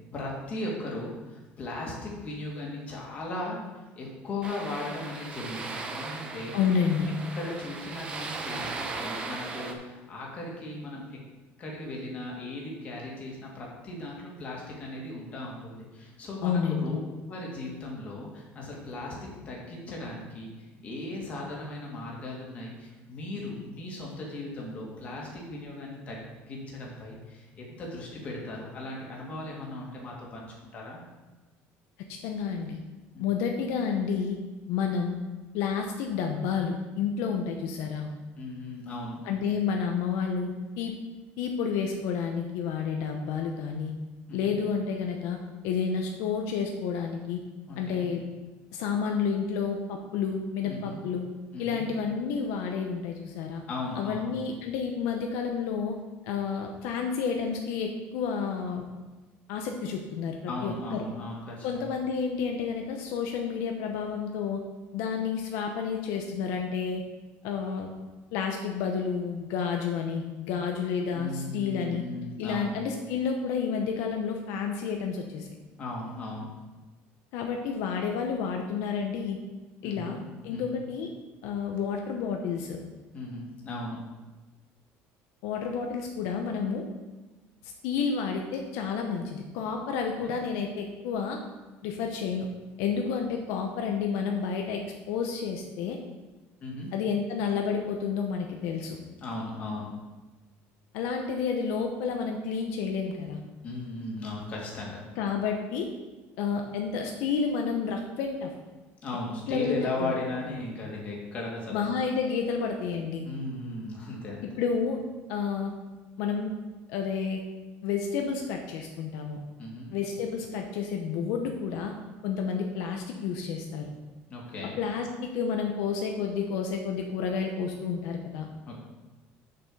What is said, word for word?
ప్రతి ఒక్కరు ప్లాస్టిక్ వినియోగాన్ని చాలా ఎక్కువగా వాడడం అనేది జరిగింది. అంటే అవునండి. ఎక్కడ చూసినా కానీ ప్లాస్టిక్ మనకు ఆఖరికి మనం ఎక్కడికి వెళ్ళినా, ఏది క్యారీ చేసినా ప్రతి దాంట్లో ప్లాస్టిక్ అనేది ఉంటా ఉంటుంది. సో, మనకు అవునండి. రోజువారీ జీవితంలో అసలు ప్లాస్టిక్ తగ్గించడానికి ఏ సాధారణమైన మార్గాలున్నాయి? మీరు మీ సొంత జీవితంలో ప్లాస్టిక్ వినియోగాన్ని తగ్గించడంపై ఎంత దృష్టి పెడతారు? అలాంటి అనుభవాలేమన్నా ఉంటే మాతో పంచుకుంటారా? ఖచ్చితంగా అండి. హ్మ్. మొదటిగా అండి, మనం ప్లాస్టిక్ డబ్బాలు ఇంట్లో ఉంటాయి చూసారా? హ్మ్. హ్మ్. అవును. అంటే మన అమ్మ వాళ్ళు టీ టీ పొడి వేసుకోవడానికి వాడే డబ్బాలు కానీ, హ్మ్. లేదు అంటే గనక ఏదైనా స్టోర్ చేసుకోవడానికి, ఓకే. అంటే సామాన్లు ఇంట్లో పప్పులు, హుహు. మినపప్పులు హుహు. ఇలాంటివన్నీ వాడేవి ఉంటాయి చూసారా? అవును. అవును. అవన్నీ అంటే ఈ మధ్య కాలంలో ఆహ్, ఫ్యాన్సీ ఐటెమ్స్‌కి ఎక్కువ ఆసక్తి చూపుతున్నారు ప్రతి అవును. ఒక్కరు. అవును. అవును. ఖచ్చితంగా. కొంతమంది ఏంటి అంటే గనక సోషల్ మీడియా ప్రభావంతో దాన్ని స్వాప్ అనేది చేస్తున్నారు. అంటే ఆహ్, ప్లాస్టిక్ బదులు గాజు అని, గాజు లేదా స్టీల్ అని హ్మ్. ఇలా అవును. అంటే స్టీల్‌లో కూడా ఈ మధ్య కాలంలో ఫ్యాన్సీ ఐటెమ్స్ వచ్చేసాయి. అవును. అవును. కాబట్టి వాడేవాళ్ళు వాడుతున్నారండి ఇలా. హుహు. హ్మ్. ఇంకొకటి ఆహ్, వాటర్ బాటిల్స్. హుహు. అవును. వాటర్ బాటిల్స్ కూడా మనము స్టీల్ వాడితే చాలా మంచిది. కాపర్ అవి కూడా ఓకే. నేనైతే ఎక్కువ ప్రిఫర్ చేయను. ఎందుకు అంటే కాపర్ అండి మనం బయట ఎక్స్‌పోజ్ చేస్తే హుహు. అది ఎంత నల్లబడిపోతుందో మనకి తెలుసు. అవును. అవును. అలాంటిది అది లోపల మనం క్లీన్ చేయలేం కదా! హ్మ్. హ్మ్. అవును. ఖచ్చితంగా. కాబట్టి ఆహ్, ఎంత స్టీల్ మనం రఫ్ అండ్ టఫ్ అవును. ఎట్లా స్టీల్ పడితే ఎలా అట్లా వాడినా అని ఇంక అది ఇంక ఎక్కడ అసలు మహా అయితే గీతలు పడతాయండి. హ్మ్. హ్మ్. అంతే. అంతే. ఇప్పుడు ఆహ్, మనం అదే వెజిటబుల్స్ కట్ చేసుకుంటాము. హుహు. వెజిటబుల్స్ కట్ చేసే బోర్డ్ కూడా కొంతమంది ప్లాస్టిక్ యూజ్ చేస్తారు. ఓకే. ఆ ప్లాస్టిక్ మనం కోసే కొద్దీ, కోసే కొద్దీ కూరగాయలు కోస్తూ ఉంటారు కదా! ఓకే.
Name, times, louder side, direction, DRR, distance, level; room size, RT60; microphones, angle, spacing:
voice 1, 0.1-6.6 7.3-11.2 11.6-17.0 17.3-20.5 20.8-31.0 33.1-33.3 38.4-39.2 44.3-44.6 47.7-48.1 50.6-51.0 51.5-51.8 53.7-54.3 60.5-62.0 71.1-72.7 75.8-76.5 79.8-80.2 80.5-80.8 83.1-84.0 90.2-90.3 96.6-96.9 99.2-99.9 103.6-105.0 109.0-111.8 113.3-114.4 119.6-119.9 124.3-124.8 128.7-128.8, left 2 dB, 30° left, -3 dB, 2.1 m, -37 dB
sound 1, 4.4-9.7, right 3 dB, 20° right, 0.8 m, -37 dB
voice 2, 6.5-7.1 16.4-17.0 32.2-32.8 33.2-34.4 34.7-35.2 35.5-38.1 39.2-40.5 40.8-40.9 41.4-43.9 44.3-45.4 45.6-47.4 47.8-48.2 48.7-51.3 51.6-53.6 54.0-56.0 56.2-58.8 59.5-61.0 61.6-64.6 64.9-67.0 67.4-67.9 68.3-72.0 72.4-75.5 77.3-79.4 79.8-80.2 80.4-81.1 81.4-82.8 85.4-86.8 87.6-91.4 91.8-92.5 92.8-96.0 96.9-99.0 100.9-103.4 105.2-105.9 106.4-108.5 109.5-109.7 110.0-110.1 111.7-113.3 114.6-115.0 115.3-115.7 116.2-116.5 116.9-117.4 117.8-119.4 119.9-121.9 122.2-123.9 124.8-128.5, left 6 dB, 70° left, 3 dB, 0.9 m, -30 dB
7.0 x 6.0 x 6.6 m, 1.2 s
cardioid pair, 175°, 5 cm